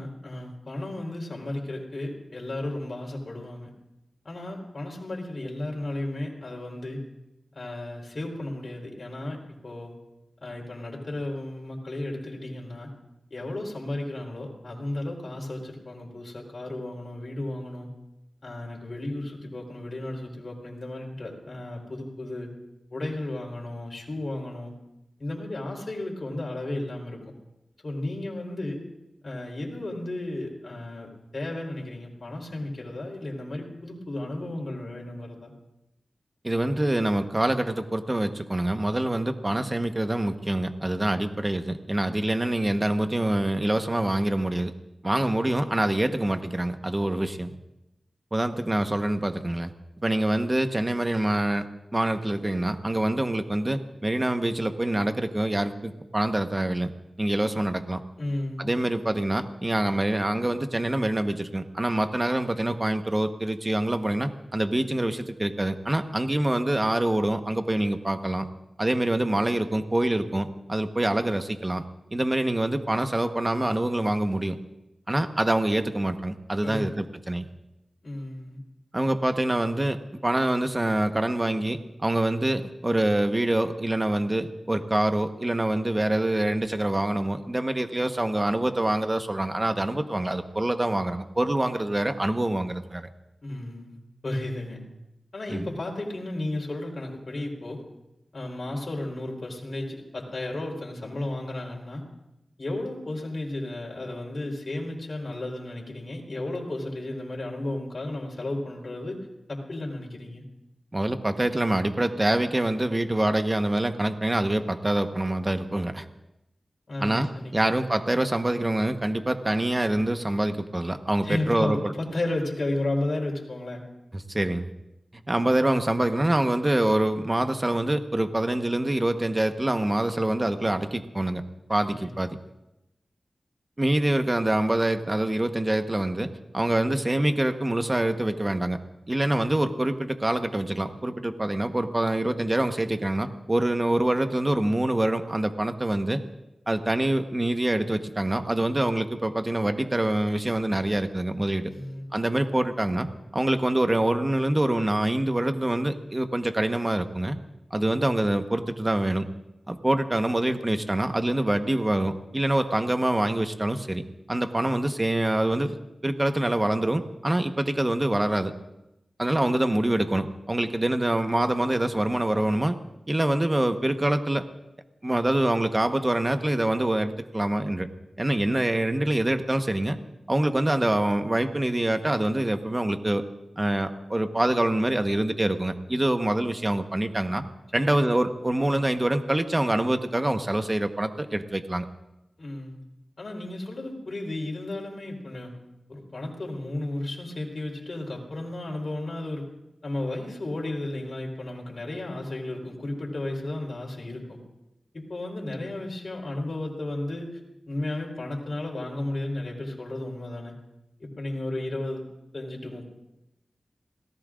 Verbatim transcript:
அ பணம் வந்து சம்பாரிக்கிறதுக்கு எல்லாரும் ரொம்ப ஆசைப்படுவாங்க. ஆனா, பணம் சம்பாரிக்கிற எல்லாருனாலயுமே அத வந்து அ சேவ் பண்ண முடியாது. ஏன்னா, இப்போ அ இப்ப நடுத்தர மக்களே எடுத்துக்கிட்டீங்கன்னா, எவ்வளோ சம்பாரிக்கிறாங்களோ, அந்த அளவுக்கு ஆசை வச்சிருப்பாங்க. புதுசா கார் வாங்கணும், வீடு வாங்கணும், அ எனக்கு வெளியூர் சுத்தி பார்க்கணும், வெளிநாடு சுத்தி பார்க்கணும். இந்த மாரி ட்ர அ புது புது உடைகள் வாங்கணும், ஷூ வாங்கணும். இந்த மாரி ஆசைகளுக்கு வந்து அளவே இல்லாம இருக்கும். ஸோ நீங்க வந்து அ எது வந்து அ தேவைன்னு நினைக்கிறீங்க? பணம் சேமிக்கிறதா? இல்ல இந்த மாரி புது புது அனுபவங்கள் வேணுங்கிறதா? இது வந்து நம்ம காலகட்டத்த பொறுத்து வச்சுக்கணுங்க. முதல்ல வந்து பணம் சேமிக்கிறது தான் முக்கியங்க. அதுதான் அடிப்படை இது. ஏன்னா, அது இல்லன்னா நீங்க எந்த அனுபவத்தையும் இலவசமா வாங்கிற முடியாது. வாங்க முடியும். ஆனா, அத ஏத்துக்க மாட்டேங்கிறாங்க. அது ஒரு விஷயம். உதாரணத்துக்கு நான் சொல்றேன்னு பார்த்துக்கங்களேன். இப்ப நீங்க வந்து சென்னை மாரி மா மாநகரத்தில இருக்கிறீங்கன்னா, அங்க வந்து உங்களுக்கு வந்து மெரினா பீச்ல போய் நடக்கிறதுக்கு யாருக்கும் பணம் தர தேவையில்ல. நீங்க இலவசமா நடக்கலாம். ம். அதே மாரி பார்த்தீங்கன்னா, நீங்க அங்க மெரி அங்க வந்து சென்னைன்னா மெரினா பீச் இருக்குங்க. ஆனா மத்த நகரம் பார்த்தீங்கன்னா, கோயம்புத்தூரோ, திருச்சி அங்கலாம் போனீங்கன்னா, அந்த பீச்சுங்கிற விஷயத்துக்கு இருக்காது. ஆனா அங்கேயும் வந்து ஆறு ஓடும். அங்க போய் நீங்க பார்க்கலாம். அதே மாரி வந்து மலை இருக்கும், கோயில் இருக்கும். அதில போய் அழக ரசிக்கலாம். இந்த மாரி நீங்க வந்து பணம் செலவு பண்ணாம அனுபவங்கள வாங்க முடியும். ஆனா, அத அவங்க ஏத்துக்க மாட்டாங்க. அதுதான் இருக்கிற கண்டிப்பா. பிரச்சனை. ம். அவங்க பார்த்தீங்கன்னா வந்து, பணம் வந்து ச கடன் வாங்கி, அவங்க வந்து ஒரு வீடோ, இல்லன்னா வந்து ஒரு காரோ, இல்லன்னா வந்து வேற எதாவது இரண்டு சக்கர வாகனமோ, இந்த மாரி எதுலயாச்சும் அவங்க அனுபவத்த வாங்குறதா சொல்றாங்க. ஆனா அது அனுபவத்த வாங்கல. அது பொருள தான் வாங்குறாங்க. பொருள் வாங்குறது வேற, அனுபவம் வாங்குறது வேற. ம். புரியுதுங்க. ஆனா ம். இப்ப பார்த்துக்கிட்டீங்கன்னா, நீங்க சொல்ற கணக்குப்படி இப்போ அ மாசம் ஒரு நூறு சதவீதம் பத்தாயிரம் ஒருத்தங்க சம்பளம் வாங்குறாங்கன்னா, எவ்வளோ பெர்சென்டேஜ் இத அத வந்து சேமிச்சா நல்லதுன்னு நெனைக்கிறீங்க? எவ்வளோ பெர்சென்டேஜ் இந்த மாரி அனுபவம்க்காக நம்ம செலவு பண்றது தப்பில்லன்னு நெனைக்கிறீங்க? முதல்ல பத்தாயிரத்துல நம்ம அடிப்படை தேவைக்கே வந்து வீட்டு வாடகை அந்த மாரிலாம் கணக்கு பண்ணீங்கன்னா, அதுவே பத்தாத பணமா தான் இருக்குங்க. ஆனா, அருமை சொன்னீங்க. யாரும் ரூ. பத்தாயிரம் சம்பாதிக்கிறவங்க கண்டிப்பா தனியா இருந்து சம்பாதிக்க போறதில்ல. அவங்க அப்ப பெற்றோர கூட பத்தாயிரம் வச்சுக்காதீங்க. ஒரு ஐம்பதாயிரம் வச்சுக்கோங்களேன். சரிங்க. ரூ. ஐம்பதாயிரம் அவங்க சம்பாதிக்கணும்னா, அவங்க வந்து ஒரு மாத செலவு வந்து ஒரு பதினைந்திலிருந்து இருபத்தி ஐந்தாயிரம் அவங்க மாத செலவு வந்து அதுக்குள்ள அடக்கிக்கோணுங்க. பாதிக்கு ம். பாதி. மீதி இருக்க அந்த ஐம்பதாயிரம் அதாவது இருபத்தி ஐந்தாயிரம் வந்து அவங்க வந்து சேமிக்கிறதுக்கு முழுசா எடுத்து வைக்க வேண்டாங்க. இல்லன்னா வந்து ஒரு குறிப்பிட்ட காலகட்டம் வச்சுக்கலாம். குறிப்பிட்டு பார்த்தீங்கன்னா, ஒரு ப இருபத்தி ஐந்தாயிரம் அவங்க சேர்த்து வைக்கிறாங்கன்னா, ஒரு 1 வருடத்திலிருந்து ஒரு மூன்று வருடம் அந்த பணத்த வந்து அது தனி நிதியா எடுத்து வச்சுட்டாங்கன்னா, அது வந்து அவங்களுக்கு இப்ப பார்த்தீங்கன்னா, வட்டி தர விஷயம் வந்து நெறைய இருக்குதுங்க முதலீடு. ம். அந்த மாரி போட்டுட்டாங்கன்னா, அவங்களுக்கு வந்து ஒரு 1லிருந்து ஒரு ஐந்து வருடத்துல வந்து இது கொஞ்சம் கடினமா இருக்குங்க. அது வந்து அவங்க அத பொறுத்துட்டு தான் வேணும். அ போட்டுட்டாங்கன்னா, முதலீடு பண்ணி வச்சுட்டாங்கன்னா, அதுலேருந்து வட்டி வரும். இல்லன்னா ஒரு தங்கமா வாங்கி வச்சுட்டாலும் சரி. அந்த பணம் வந்து சே அது வந்து பிற்காலத்துல நல்லா வளர்ந்துரும். ஆனா, இப்போதைக்கு அது வந்து வளராது. அதனால அவங்க தான் முடிவு எடுக்கணும். அவங்களுக்கு தின த மாதம் மாதம் ஏதாச்சும் வருமானம் வரணுமா? இல்ல வந்து வ பிற்காலத்துல ம அதாவது அவங்களுக்கு ஆபத்து வர நேரத்துல இத வந்து எடுத்துக்கலாமா என்று. ஏன்னா என்ன 2ல எத எடுத்தாலும் சரிங்க. அவங்களுக்கு வந்து அந்த வைப்பு நிதியாட்ட அது வந்து எப்பவுமே அவங்களுக்கு அ ஒரு பாதுகாவலன் மாரி அது இருந்துட்டே இருக்குங்க. இது முதல் விஷயம் அவங்க பண்ணிட்டாங்கன்னா, சரிங்க. 2வது ஒரு ஒரு 3லிருந்து ஐந்து வருடம் கழிச்சு அவங்க அனுபவத்துக்காக அவங்க செலவு செய்ற பணத்த எடுத்து வைக்கலாங்க. ம். ஆனா நீங்க சொல்றது புரியுது. இருந்தாலுமே இப்ப ந ஒரு பணத்த ஒரு மூன்று வருஷம் சேர்த்தி வச்சுட்டு, அதுக்கப்புறம் தான் அனுபவம்னா, அது ஒரு நம்ம வயசு ஓடிருது இல்லைங்களா? இப்ப நமக்கு நெறைய ஆசைகள் இருக்கும். குறிப்பிட்ட வயசு தான் அந்த ஆசை இருக்கும். இப்போ வந்து நெறைய விஷயம் அனுபவத்த வந்து உண்மையாவே பணத்தினால வாங்க முடியாதுன்னு நெறைய பேர் சொல்றது உண்ம தானே. இப்ப நீங்க ஒரு இருபத்தி ஐந்து டூ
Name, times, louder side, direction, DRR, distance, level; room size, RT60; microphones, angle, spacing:
voice 1, 0.0-3.7 4.2-7.0 7.5-9.4 9.6-9.9 10.4-12.9 13.3-17.9 18.4-22.5 22.9-24.7 25.2-27.2 27.8-28.8 29.2-35.5 45.1-45.3 58.2-58.7 76.6-76.9 78.0-78.6 93.4-94.0 94.2-94.8 95.3-97.8 98.3-102.0 102.6-110.4 116.9-117.7 121.2-123.8 131.8-132.1 151.7-152.1 187.7-188.0 192.4-192.8 193.2-195.5 195.9-199.4 199.8-204.4 204.9-207.4 207.7-210.6 211.0-212.0 212.3-212.8, left 1 dB, 65° left, -1 dB, 4.1 m, -33 dB
voice 2, 36.4-44.7 45.0-47.5 48.3-49.7 50.0-51.6 51.9-56.9 57.2-58.0 58.6-68.5 68.8-71.8 72.1-74.6 75.1-77.5 78.9-93.1 95.5-95.6 110.9-116.0 117.0-121.9 124.1-124.7 125.3-131.4 131.7-132.4 133.8-138.8 139.1-146.2 146.7-151.7 152.1-153.1 153.3-157.4 157.7-159.2 159.7-164.0 164.3-165.7 166.0-168.5 169.2-172.8 173.1-174.4 175.0-177.9 178.2-180.0 180.3-183.2 183.6-187.4 187.7-191.9, right 1 dB, 30° right, 7 dB, 1.2 m, -25 dB
28.0 x 18.0 x 2.5 m, 0.91 s
cardioid pair, 50°, 0 cm